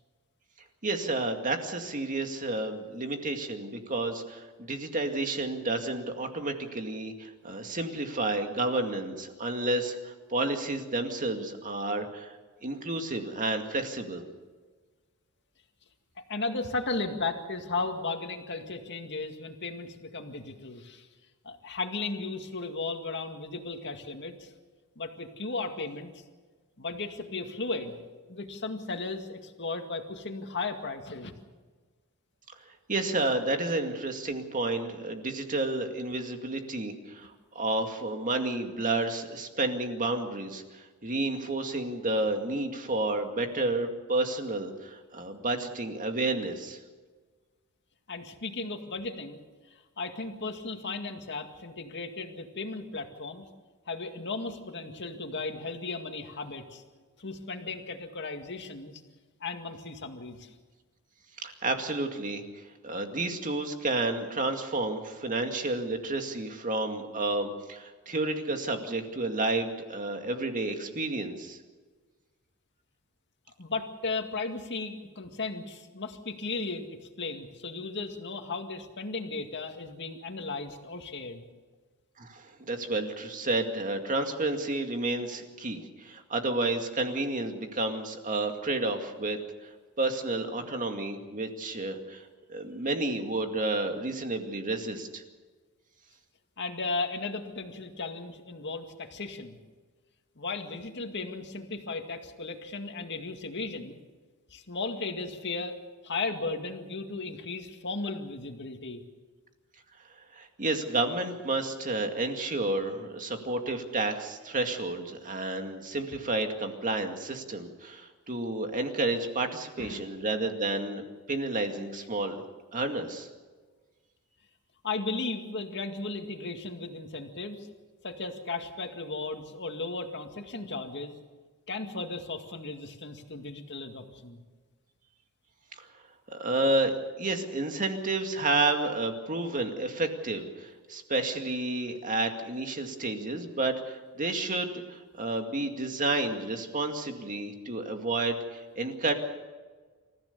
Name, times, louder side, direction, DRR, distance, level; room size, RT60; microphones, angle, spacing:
voice 1, 0.8-14.2 32.9-46.8 61.4-71.6 82.2-89.7 90.0-95.2 110.3-121.0 121.3-122.4 122.7-123.3 135.8-135.9 136.3-149.1, right 2 dB, 35° right, 5 dB, 2.2 m, -31 dB
voice 2, 16.3-21.1 21.4-24.5 25.0-26.1 26.8-31.3 48.1-49.4 50.0-53.5 53.9-56.8 57.2-59.0 59.4-60.5 73.6-81.4 96.6-99.6 100.4-104.0 104.5-105.7 106.0-109.0 119.8-120.0 124.8-127.7 128.0-131.2 131.7-134.4, left 3 dB, 50° left, 5 dB, 2.1 m, -35 dB
28.0 x 15.0 x 6.9 m, 1.4 s
head